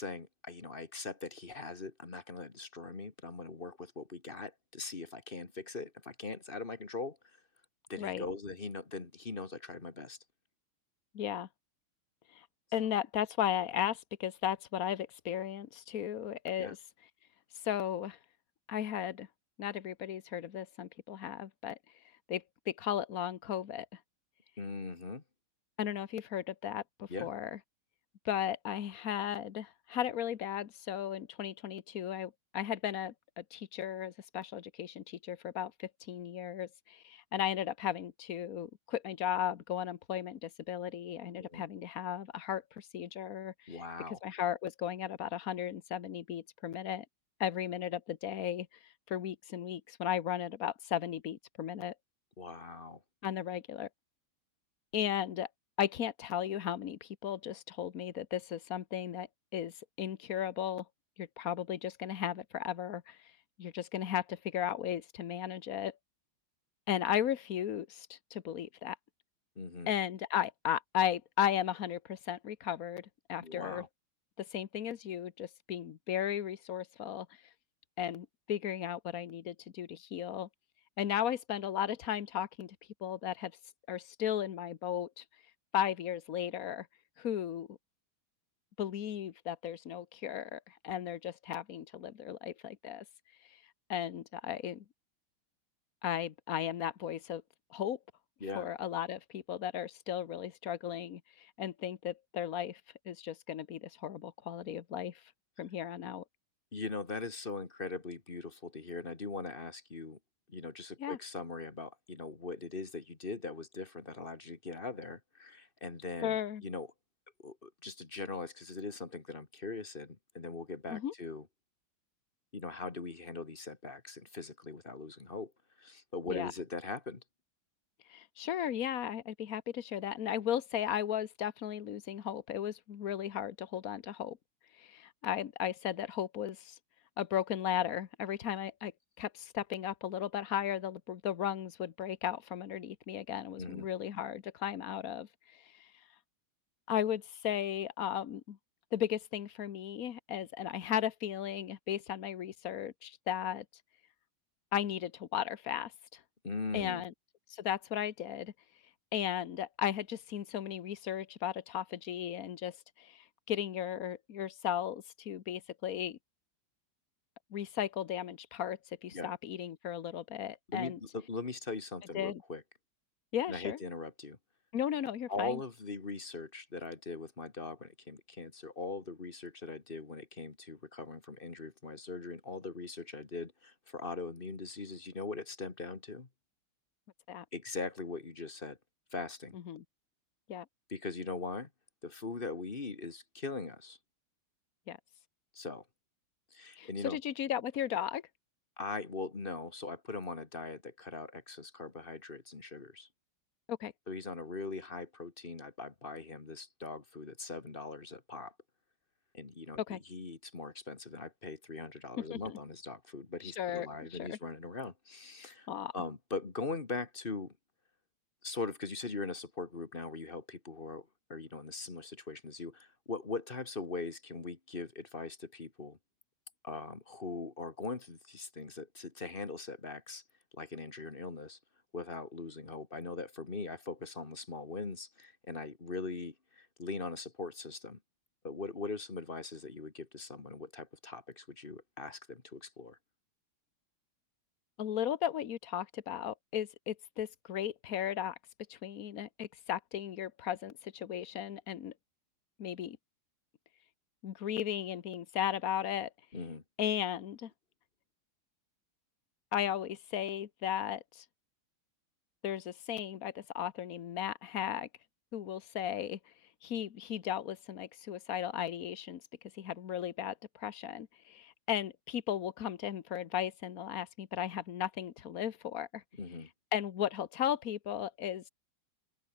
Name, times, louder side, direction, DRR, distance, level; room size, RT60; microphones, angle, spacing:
voice 1, 0.0-7.2 7.9-10.2 16.6-16.7 24.6-25.2 27.1-27.3 41.4-41.7 43.7-44.2 52.4-53.0 69.6-69.9 73.4-73.9 98.4-98.7 106.7-110.2 110.5-116.9 117.4-121.5 122.5-125.5 125.8-127.2 143.6-143.9 156.4-157.1 169.1-169.3 170.7-172.6 173.5-174.4 175.3-186.3 187.5-188.8 189.1-189.6 190.9-191.7 192.0-194.0 195.5-195.8 196.5-197.2 198.8-203.1 204.1-208.5 209.3-215.7 215.9-217.5 218.4-226.0 226.6-230.2 230.5-231.6 231.9-238.0 238.4-243.0 256.3-256.6 276.2-276.5, left 4 dB, 25° left, 1.8 m, -41 dB
voice 2, 11.1-11.5 12.3-12.5 12.7-16.8 17.6-18.2 18.7-19.3 19.6-21.8 22.3-24.0 25.8-27.6 28.2-47.0 47.4-48.7 49.1-51.9 53.2-53.9 54.9-55.5 55.8-59.3 59.5-60.8 61.2-63.2 63.6-66.0 66.9-69.0 69.9-73.8 74.4-77.3 78.0-80.5 81.0-82.8 83.0-83.5 83.9-85.2 85.7-86.9 87.2-87.8 88.8-93.0 93.9-94.8 96.0-97.4 97.7-98.0 98.5-102.8 103.1-105.1 105.6-106.2 111.0-111.2 116.2-116.6 120.9-121.1 126.3-126.5 128.1-134.4 134.8-136.8 137.2-138.9 139.2-145.9 146.9-148.6 148.9-153.6 154.7-156.2 156.7-157.1 157.5-158.5 159.1-166.2 167.5-171.0 172.1-172.4 173.3-173.8 174.7-175.6 187.3-187.4 189.5-189.8 190.5-190.6 194.9-195.0 196.8-198.2 203.7-203.9 209.9-210.0 212.3-212.6 213.4-214.4 215.4-215.9 244.8-248.3 248.7-251.9 252.6-253.0 254.2-256.1 256.8-257.5 259.5-261.2 262.4-264.9 265.3-266.2 266.6-269.2 269.5-276.0 276.7-278.4, left 10 dB, 50° left, 1.3 m, -36 dB
open air
omnidirectional pair, 2.3 m